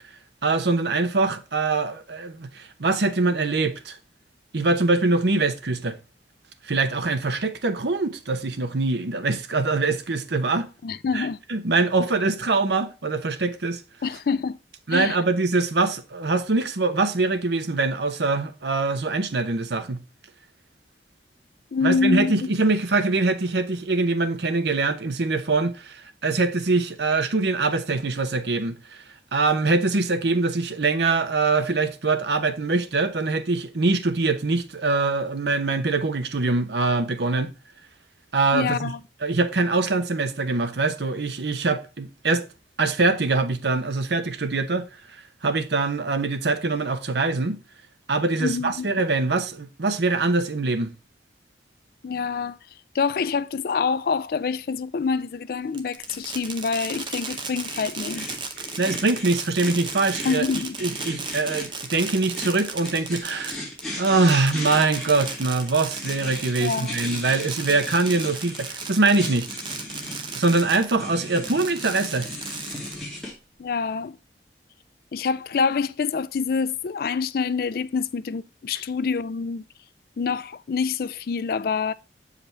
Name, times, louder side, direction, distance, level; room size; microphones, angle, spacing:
voice 1, 0.4-4.0 4.5-6.0 6.6-10.7 11.1-13.8 14.9-20.0 21.8-29.0 29.3-37.5 38.3-38.9 39.2-42.4 42.8-44.9 45.1-47.6 48.1-50.9 58.8-60.4 60.8-63.6 64.0-69.5 70.3-72.3, right 3 dB, 70° right, 0.8 m, -23 dB
voice 2, 10.8-11.4 14.0-14.6 14.9-15.2 21.7-22.3 38.5-39.0 48.4-48.9 52.0-52.6 52.9-58.3 60.2-60.8 66.6-67.0 73.6-74.2 75.1-79.6 80.2-81.9, left 5 dB, 55° left, 0.4 m, -26 dB
Fireworks, 55.7-71.0 71.4-73.2, right 5 dB, 25° right, 0.8 m, -35 dB
sound 1, 56.1-73.3, left 1 dB, ahead, 2.4 m, -37 dB
6.7 x 5.0 x 4.4 m
head